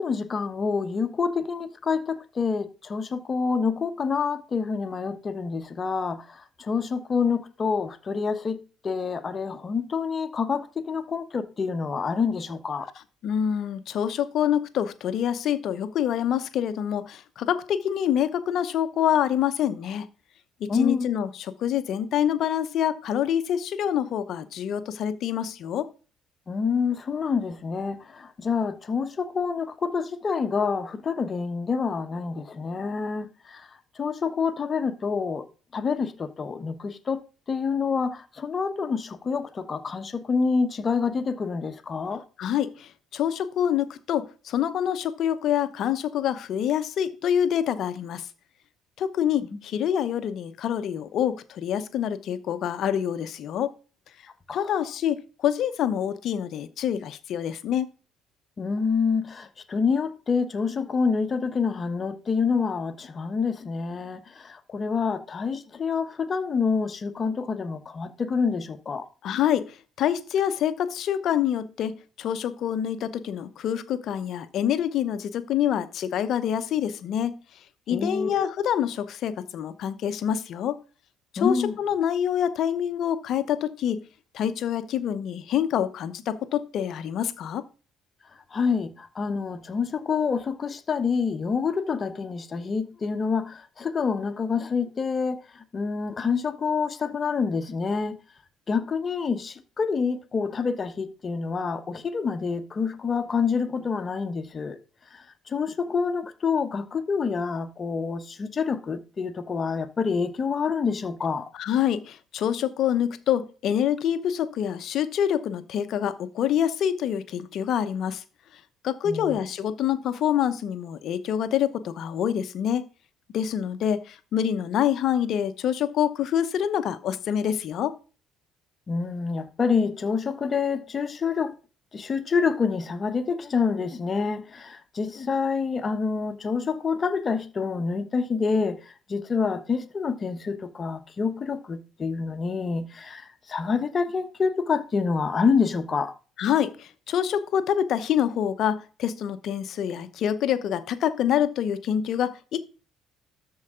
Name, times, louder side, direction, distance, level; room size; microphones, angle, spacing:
voice 1, 0.0-8.6 8.8-12.9 20.7-21.1 26.5-33.7 34.0-35.4 35.7-37.2 37.5-42.2 54.5-54.8 58.6-69.1 77.9-78.5 81.4-81.7 88.5-98.2 98.7-104.8 105.1-111.5 119.0-119.4 128.9-131.6 131.9-146.1, left 5 dB, 40° left, 1.1 m, -27 dB
voice 2, 13.2-20.1 20.6-25.9 42.4-48.3 49.0-53.7 54.5-57.9 69.2-77.4 77.9-80.8 81.3-84.0 84.3-87.6 111.5-118.2 118.8-122.9 123.3-127.9 146.4-152.6, left 9 dB, 60° left, 0.8 m, -26 dB
13.0 x 4.8 x 3.7 m
hypercardioid pair, 60°, 0 cm